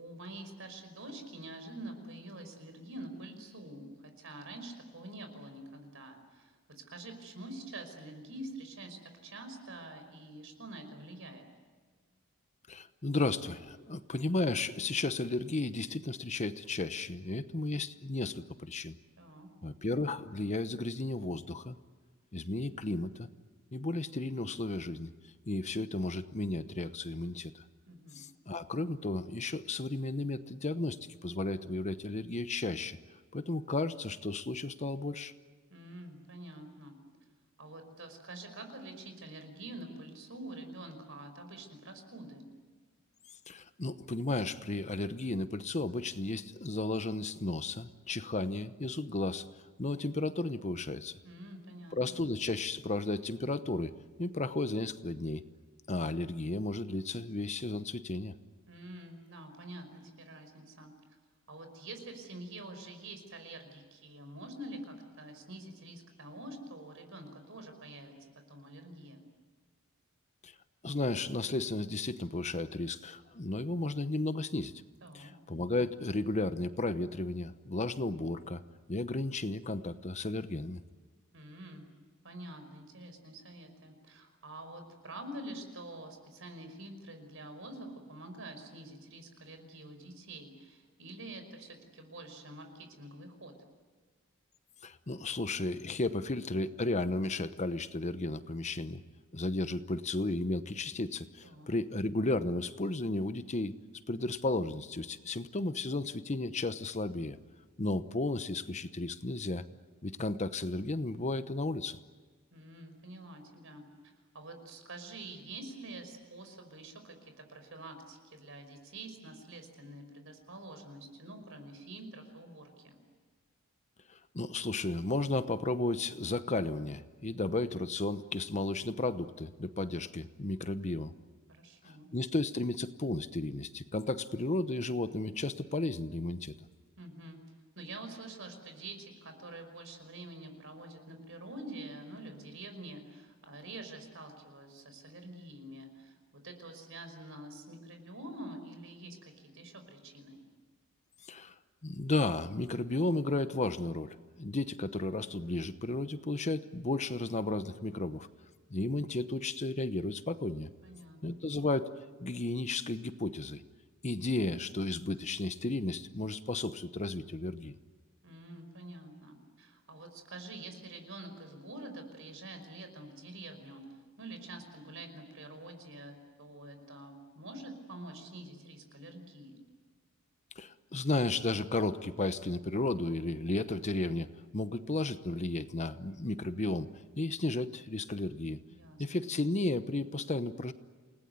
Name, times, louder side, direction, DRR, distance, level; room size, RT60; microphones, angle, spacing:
voice 1, 0.0-11.5 19.2-19.5 27.9-28.3 35.7-37.0 37.6-42.5 51.2-52.2 58.7-60.9 61.5-68.1 68.5-69.3 75.0-75.3 81.3-81.9 82.2-93.5 101.4-101.7 112.5-123.0 131.5-132.1 137.0-137.4 137.8-150.4 160.8-161.5 168.2-179.6 188.7-189.3, right 1 dB, 65° right, 7 dB, 5.4 m, -47 dB
voice 2, 12.7-19.0 19.6-21.8 22.3-23.3 23.7-25.1 25.5-27.6 28.1-33.0 33.3-35.3 43.5-49.5 49.8-51.2 51.9-55.4 55.9-58.3 70.4-70.5 70.8-74.8 75.1-78.6 78.9-80.8 94.8-99.0 99.3-103.7 104.1-107.4 107.8-109.6 110.0-112.0 124.3-131.1 132.1-136.5 151.3-151.5 151.8-158.3 158.7-160.7 161.2-161.9 162.2-163.6 164.0-167.8 180.6-186.9 187.2-188.6 189.0-190.7, left 2 dB, 35° left, 12 dB, 0.9 m, -34 dB
29.0 x 19.5 x 9.6 m, 1.5 s
head